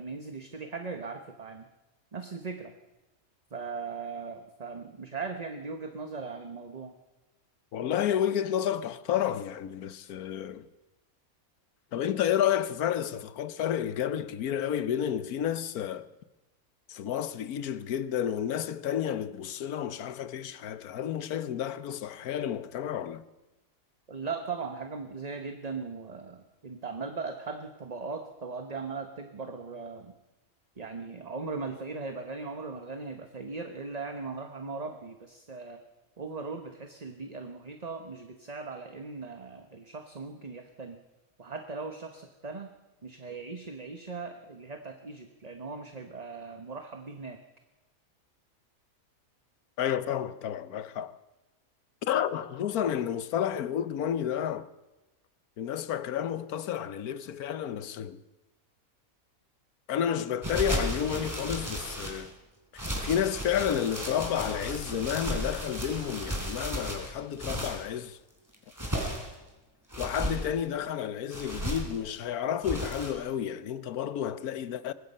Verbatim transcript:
لما ينزل يشتري حاجه يبقى عارف يتعامل. نفس الفكره. ف... فمش عارف يعني، دي وجهه نظري عن الموضوع. والله وجهة نظر تحترم يعني، بس آه، طب انت ايه رأيك في فرق الصفقات، فرق الجاب الكبير قوي بين ان في ناس آه، في مصر ايجيبت جدا والناس التانية بتبص لها ومش عارفة تعيش حياتها؟ هل انت شايف ان ده حاجة صحية للمجتمع ولا لا؟ لا طبعا، حاجه مؤذيه جدا. وانت عمال بقى تحدد طبقات، الطبقات دي عماله تكبر. يعني عمر ما الفقير هيبقى غني، عمر ما الغني هيبقى فقير، الا يعني ما رحم الله ربي. بس اوفرول بتحس البيئة المحيطة مش بتساعد على ان آه، الشخص ممكن يغتني. وحتى لو الشخص اغتنى، مش هيعيش العيشة اللي هي بتاعت ايجيبت، لان هو مش هيبقى مرحب بيه هناك. ايوه فاهمك طبعا، معاك حق. خصوصا ان مصطلح الاولد ماني ده الناس فاكراه مقتصر عن اللبس فعلا، بس انا مش بتريق على النيو ماني خالص، بس في ناس فعلا اللي اتربى على عز مهما دخل بينهم، يعني مهما لو حد اتربى على عز وحد تاني دخل على عز جديد مش هيعرفوا يتعاملوا قوي، يعني انت برضو هتلاقي ده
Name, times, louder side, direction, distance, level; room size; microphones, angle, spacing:
voice 1, 0.0-1.7 2.1-2.7 3.5-7.0 24.1-30.1 30.8-35.8 36.2-41.0 41.4-42.7 43.0-47.4, right 4 dB, 30° right, 1.1 m, -39 dB
voice 2, 7.7-10.7 11.9-16.1 16.9-23.2 49.8-51.1 52.0-54.7 55.6-58.2 59.9-62.3 62.8-68.2 70.0-74.9, left 9 dB, 85° left, 1.3 m, -31 dB
sound 1, 60.4-62.3 62.8-67.8 68.5-69.3 69.9-70.4 71.3-72.0 72.6-73.1, right 1 dB, 10° right, 4.1 m, -34 dB
23.5 x 20.5 x 5.5 m
omnidirectional pair, 1.5 m